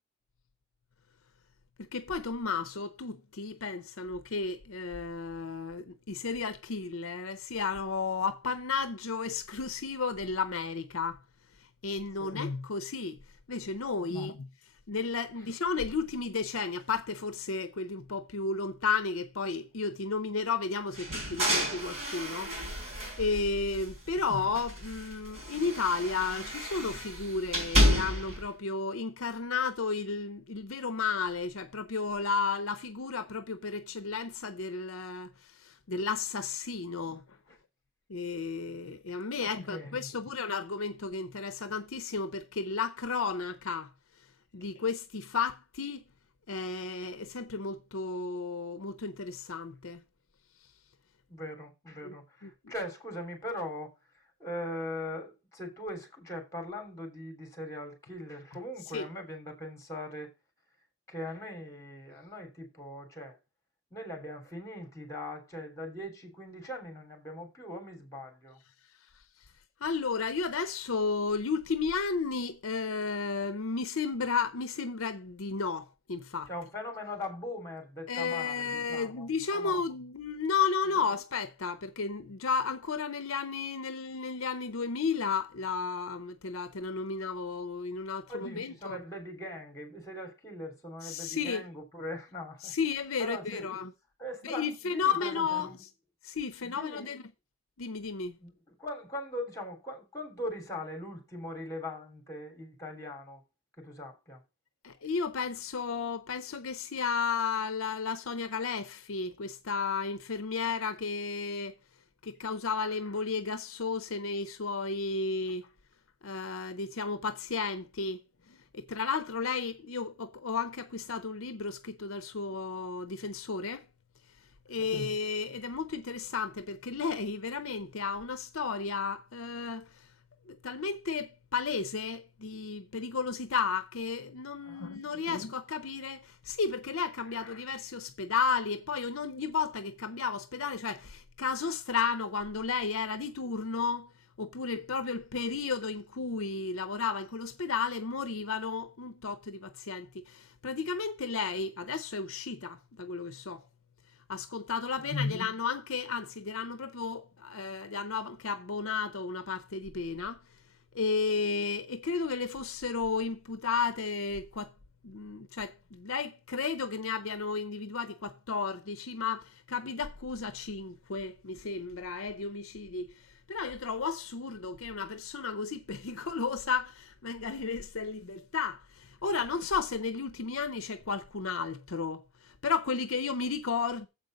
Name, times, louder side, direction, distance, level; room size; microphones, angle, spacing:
voice 1, 1.8-11.2 11.8-13.2 13.5-14.5 14.9-22.5 23.2-37.2 38.1-43.9 44.5-46.0 46.5-50.0 52.0-52.2 52.4-52.5 58.9-59.0 69.8-76.5 78.1-89.0 91.0-91.6 92.6-93.9 94.4-95.7 96.2-97.2 97.8-98.3 104.8-111.7 112.2-115.7 116.2-118.2 118.5-123.9 124.7-129.9 130.5-144.1 144.4-153.6 154.3-160.4 160.9-164.7 165.0-184.1, left 5 dB, 65° left, 0.6 m, -33 dB
voice 2, 14.0-14.3 37.5-37.6 39.4-40.1 51.3-53.9 54.4-60.3 61.1-63.4 63.9-68.6 76.5-79.8 88.3-92.7 93.2-93.7 94.2-95.8 96.6-97.1 98.4-103.4 103.8-104.4 134.6-134.9 135.1-135.3, left 1 dB, 15° left, 3.1 m, -41 dB
sound 1, 20.9-24.1 24.5-28.4, equal, 30° right, 4.4 m, -31 dB
7.6 x 5.2 x 6.3 m
head